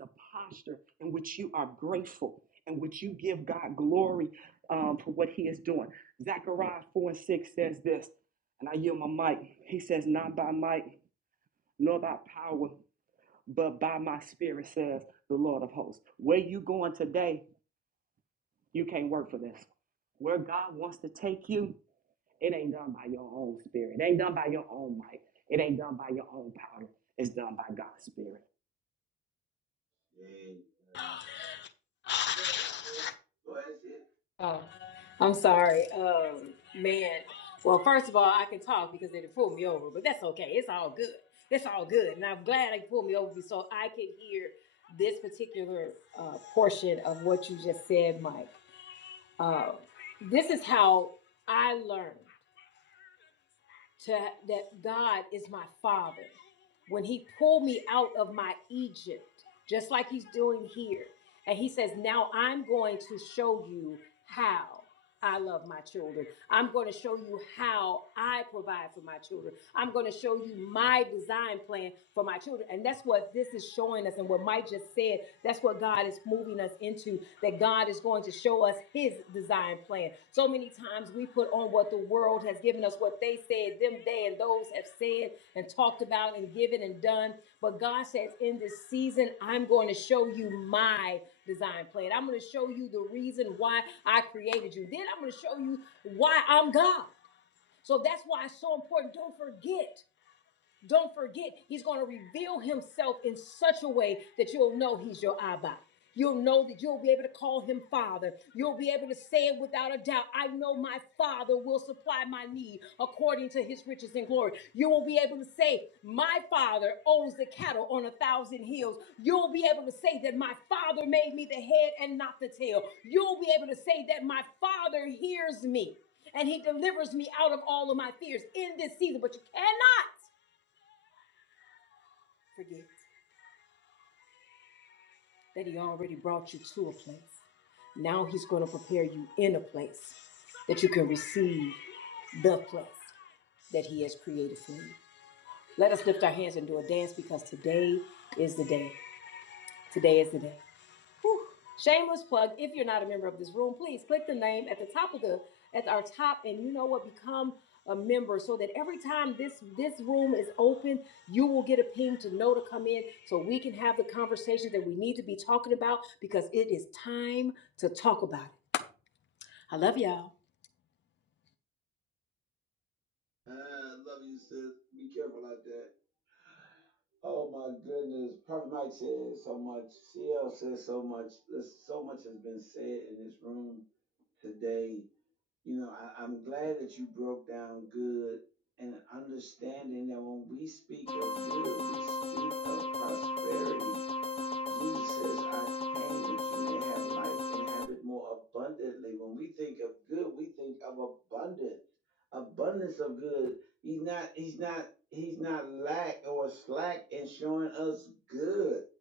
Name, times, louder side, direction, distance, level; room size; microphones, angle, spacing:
voice 1, 0.0-2.3 2.7-8.1 8.6-11.0 11.8-12.7 13.5-15.0 15.3-17.4 18.7-19.6 20.2-21.7 22.4-25.2 25.5-26.9 27.2-28.4, right 7 dB, 45° right, 0.6 m, -33 dB
voice 2, 30.2-30.6 30.9-31.2 32.4-32.5 32.8-33.1 33.4-34.0 173.5-175.9 176.3-176.9 177.2-183.8 184.4-185.0 185.6-188.4 188.8-194.0 194.7-201.8 202.3-203.5 203.8-204.8 205.1-208.8, right 2 dB, 70° right, 6.0 m, -39 dB
voice 3, 30.9-31.7 32.0-33.1 34.4-41.2 41.5-44.5 44.9-48.5 48.7-51.1 51.5-52.2 53.0-53.1 53.7-56.3 56.9-59.2 59.7-61.1 61.4-64.0 64.3-64.8 65.2-71.9 72.2-85.3 85.5-87.3 87.6-91.2 91.5-95.8 96.0-97.1 97.8-99.9 100.8-105.8 106.2-125.9 126.3-130.1 132.7-132.8 135.6-137.2 137.8-143.3 143.7-155.4 155.7-157.5 157.9-167.5 167.8-168.5 168.7-168.8 169.5-170.3, left 9 dB, 65° left, 0.9 m, -30 dB
sound 1, 191.1-197.9, left 2 dB, 30° left, 1.0 m, -35 dB
9.9 x 7.8 x 3.2 m
cardioid pair, 90°, 20 cm